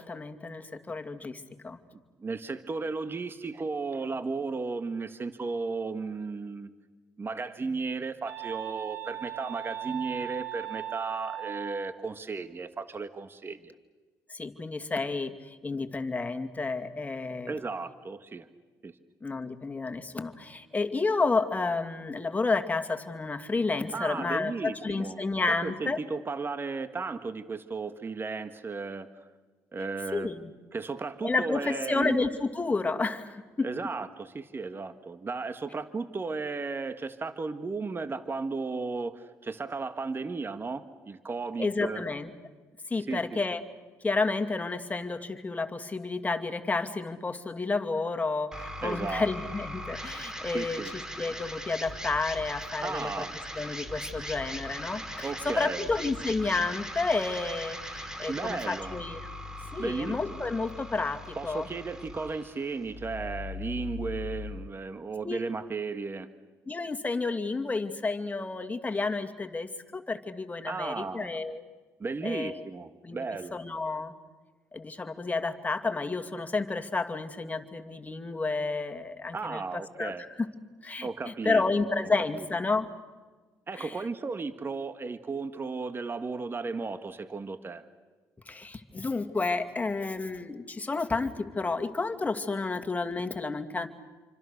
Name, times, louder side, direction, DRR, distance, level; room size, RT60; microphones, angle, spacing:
voice 1, 0.0-1.8 14.3-17.6 19.2-26.0 30.1-30.4 31.2-33.7 41.6-42.3 42.9-43.6 44.0-53.3 53.5-59.2 59.7-61.7 65.2-65.5 66.7-71.6 72.2-72.6 73.0-74.1 74.7-80.5 80.8-82.9 83.7-84.0 88.5-93.9, left 3 dB, 20° left, 5 dB, 2.5 m, -31 dB
voice 2, 1.9-6.7 7.2-13.7 17.5-18.5 18.8-18.9 23.9-25.2 25.5-29.1 29.7-30.3 30.7-32.2 33.6-42.0 43.1-43.2 48.8-49.3 50.5-50.9 52.8-53.4 55.2-55.9 58.3-59.0 59.8-60.4 61.3-66.3 70.6-71.4 72.0-73.5 79.3-80.2 81.0-81.6 82.3-82.5 83.7-87.8, right 4 dB, 30° right, 10 dB, 1.6 m, -35 dB
sound 1, 8.3-11.9, right 12 dB, 80° right, 6.9 m, -38 dB
sound 2, 48.5-64.5, left 1 dB, 10° right, 4.2 m, -40 dB
28.0 x 25.5 x 6.7 m, 1.4 s
supercardioid pair, 65°, 7 cm